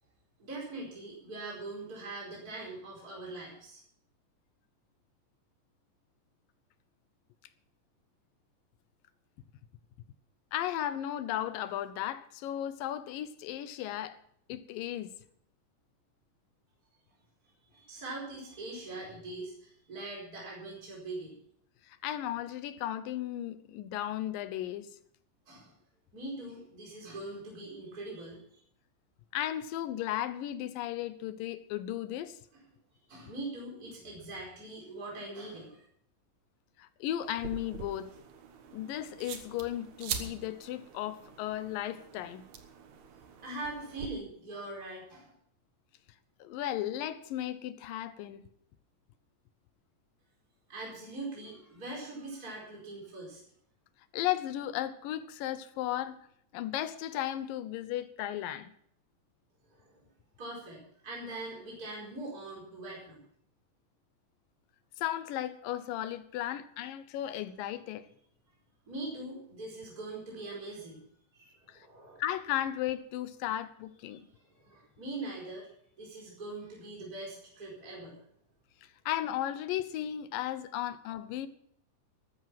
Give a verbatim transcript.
Definitely, we are going to have the time of our lives. I have no doubt about that. So, Southeast Asia, it is. Southeast Asia it is, let the adventure begin. I am already counting down the days. Me too, this is going to be incredible. I am so glad we decided to thi- do this. Me too, it's exactly what I needed. You and me both. This is going to be the trip of a lifetime. I have a feeling you're right. Well, let's make it happen. Absolutely. Where should we start looking first? Let's do a quick search for best time to visit Thailand. Perfect. And then we can move on to Vietnam. Sounds like a solid plan. I am so excited. Me too, this is going to be amazing. I can't wait to start booking. Me neither, this is going to be the best trip ever. I am already seeing us on a bit.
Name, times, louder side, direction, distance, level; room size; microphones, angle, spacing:
voice 1, 0.4-3.8 17.7-21.4 25.5-25.7 26.1-28.4 33.1-35.8 43.4-45.3 50.7-53.4 59.7-60.0 60.4-63.2 68.9-71.0 71.3-72.2 74.3-75.7 76.0-78.2, right 2 dB, 25° right, 5.1 m, -42 dB
voice 2, 10.5-14.2 14.5-15.1 21.8-25.0 29.3-32.4 36.8-38.1 38.7-42.4 46.4-48.4 54.1-56.2 56.5-58.7 65.0-68.1 71.7-71.9 72.2-74.3 78.8-81.5, left 12 dB, 90° left, 2.6 m, -35 dB
sound 1, 37.2-44.1, right 7 dB, 65° right, 2.6 m, -44 dB
14.0 x 13.0 x 5.9 m
omnidirectional pair, 3.9 m